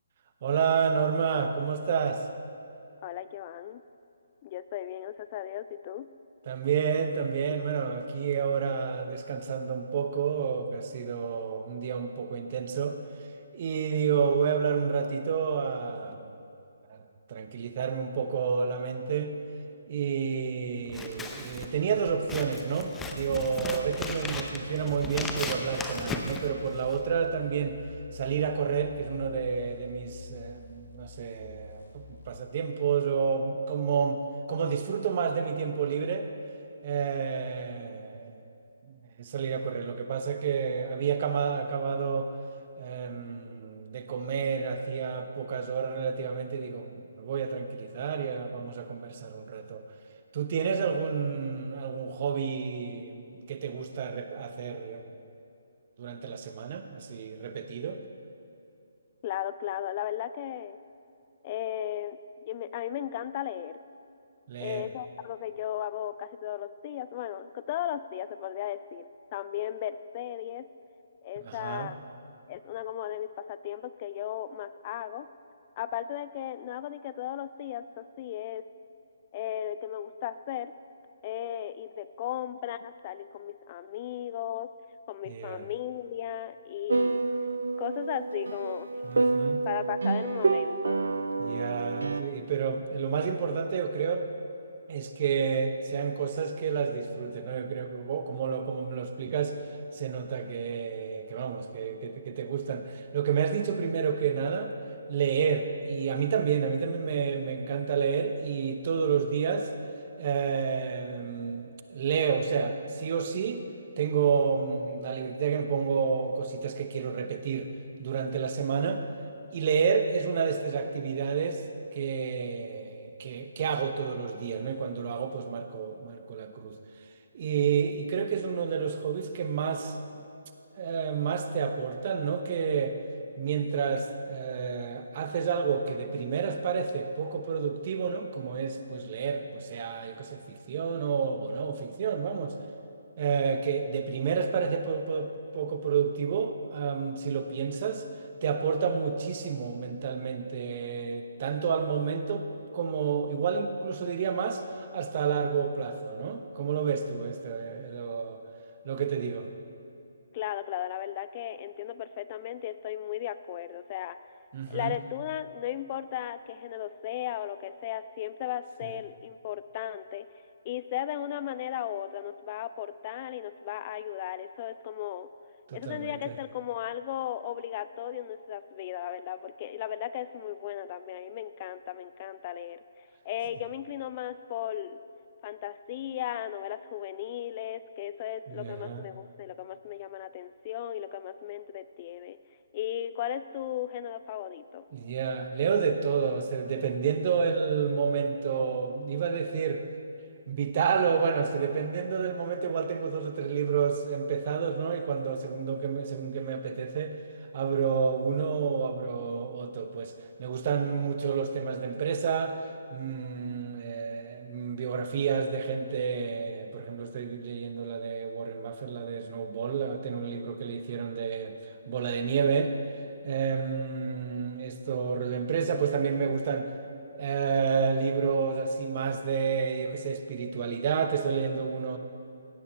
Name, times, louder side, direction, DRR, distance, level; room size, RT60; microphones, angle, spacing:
voice 1, 0.4-2.3 6.5-13.0 13.5-16.3 16.9-19.3 19.9-27.8 28.1-34.2 34.5-36.3 36.8-38.4 38.8-42.3 42.8-49.8 50.3-55.0 56.0-58.0 64.5-64.9 71.4-71.9 85.3-85.7 89.0-89.6 91.4-94.3 94.9-99.5 99.9-104.7 105.1-109.7 110.2-113.7 114.0-117.7 118.0-119.0 119.5-121.6 121.9-126.8 127.3-130.0 130.7-133.0 133.4-142.5 143.2-148.0 148.4-152.4 152.7-158.4 158.8-159.5 164.5-165.0 168.8-169.0 175.7-176.3 188.5-189.1 194.9-199.8 200.5-207.2 207.5-210.1 210.4-212.6 212.9-222.7 223.2-226.7 227.1-232.0, right 6 dB, 45° right, 7 dB, 0.9 m, -30 dB
voice 2, 3.0-3.8 4.4-6.1 59.2-60.8 61.4-62.2 62.5-63.8 64.6-70.7 71.2-71.9 72.5-75.3 75.8-78.6 79.3-80.7 81.2-84.7 85.1-87.2 87.8-88.9 89.7-91.0 160.3-164.2 164.7-170.3 170.6-175.3 175.7-185.0 185.4-192.4 192.7-194.8, left 11 dB, 35° left, 14 dB, 0.3 m, -36 dB
Scissors, 20.8-27.1, left 3 dB, 10° left, 0.8 m, -37 dB
sound 1, 23.5-32.4, left 5 dB, 70° left, 1.5 m, -48 dB
sound 2, 86.9-92.2, right 3 dB, 75° right, 0.6 m, -28 dB
16.5 x 8.3 x 4.3 m, 2.6 s
figure-of-eight pair, 145°, 0 cm